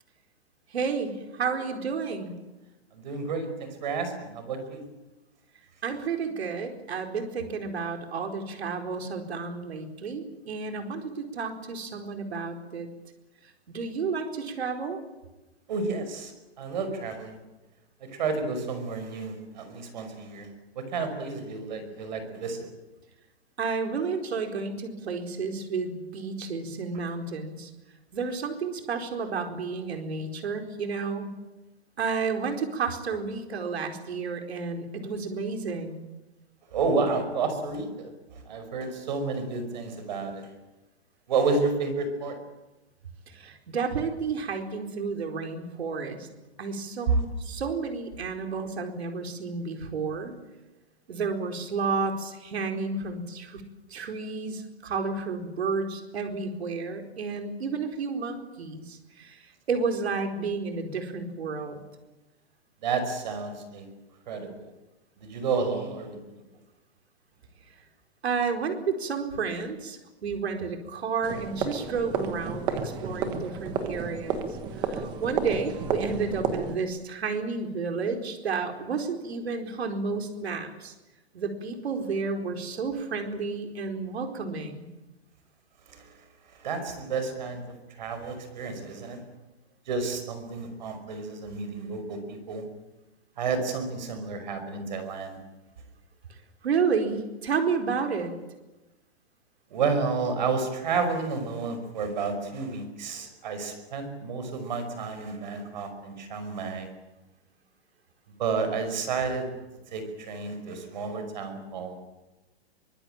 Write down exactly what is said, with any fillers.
Hey, how are you doing? I'm doing great. Thanks for asking. How about you? I'm pretty good. I've been thinking about all the travels I've done lately, and I wanted to talk to someone about it. Do you like to travel? Oh, yes. I love traveling. I try to go somewhere new at least once a year. What kind of places do you like, do you like to visit? I really enjoy going to places with beaches and mountains. There's something special about being in nature, you know. I went to Costa Rica last year and it was amazing. Oh, wow. Costa Rica. I've heard so many good things about it. What was your favorite part? Definitely hiking through the rainforest. I saw so many animals I've never seen before. There were sloths hanging from tr- trees, colorful birds everywhere, and even a few monkeys. It was like being in a different world. That sounds incredible. Did you go alone or with people? I went with some friends. We rented a car and just drove around exploring different areas. One day, we ended up in this tiny village that wasn't even on most maps. The people there were so friendly and welcoming. That's the best kind of travel experience, isn't it? Just stumbling upon places and meeting local people. I had something similar happen in Thailand. Really? Tell me about it. Well, I was traveling alone for about two weeks. I spent most of my time in Bangkok and Chiang Mai, but I decided to take a train to a smaller town called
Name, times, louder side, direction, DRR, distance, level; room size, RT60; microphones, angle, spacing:
voice 1, 0.7-2.3 5.8-12.9 13.7-15.0 23.6-27.7 28.1-31.3 32.0-36.0 43.3-46.3 46.6-50.3 51.1-53.6 53.9-61.8 68.2-74.5 74.8-80.9 81.3-84.9 96.6-98.3, right 5 dB, 75° right, 4 dB, 4.6 m, -31 dB
voice 2, 2.9-4.8 15.7-16.3 16.6-17.4 18.0-20.5 20.8-22.7 36.7-40.5 41.3-42.4 47.1-47.2 62.8-63.9 64.3-64.5 65.2-66.2 85.9-86.1 86.6-89.2 89.9-92.7 93.4-95.4 99.7-106.9 108.4-109.5 109.9-112.0, right 4 dB, 45° right, 9 dB, 5.4 m, -30 dB
sound 1, 71.2-76.8, right 6 dB, 15° right, 1.2 m, -32 dB
24.0 x 20.0 x 9.0 m, 1.1 s
hypercardioid pair, 180°, 32 cm